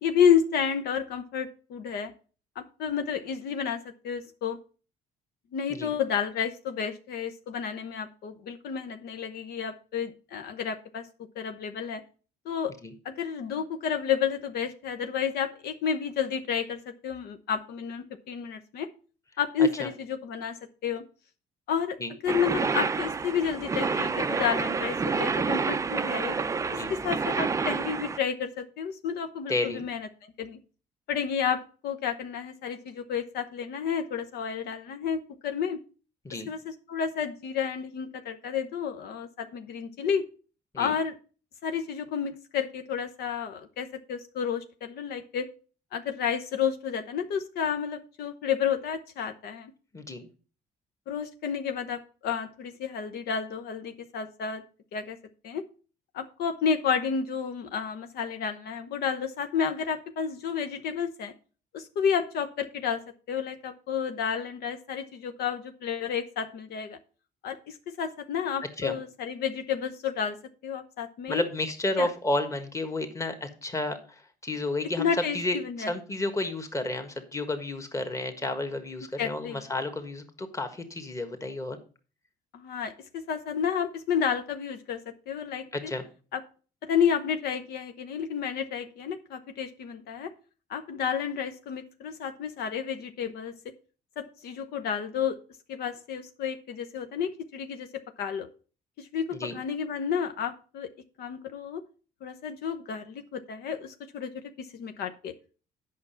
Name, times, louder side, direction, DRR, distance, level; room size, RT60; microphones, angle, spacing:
voice 1, 0.0-2.1 2.6-4.6 5.5-11.1 11.4-12.0 12.4-12.7 13.0-18.9 19.4-21.0 21.7-22.0 22.2-26.3 26.7-30.6 31.1-35.8 36.5-40.2 40.8-41.1 41.6-45.4 45.9-49.7 51.1-54.6 54.9-55.2 55.4-55.6 56.1-61.3 61.7-63.0 63.3-67.0 67.4-70.4 70.6-71.4 72.0-72.1 75.0-75.9 79.2-79.6 82.5-85.9 86.3-86.4 86.8-90.3 90.7-93.5 94.2-95.4 95.7-97.9 98.2-98.5 99.0-100.9 101.2-101.8 102.2-105.3, left 7 dB, 70° left, 7 dB, 0.8 m, -31 dB
sound 1, 22.3-28.2, right 4 dB, 20° right, 0.4 m, -28 dB
voice 2, 29.5-29.8 36.2-36.5 40.7-40.9 49.9-50.3 68.8-69.0 71.3-75.1 75.3-81.8 85.7-86.0 99.3-99.5, left 2 dB, 20° left, 7 dB, 1.5 m, -31 dB
8.4 x 5.9 x 5.6 m, 0.38 s
cardioid pair, 110°, 17 cm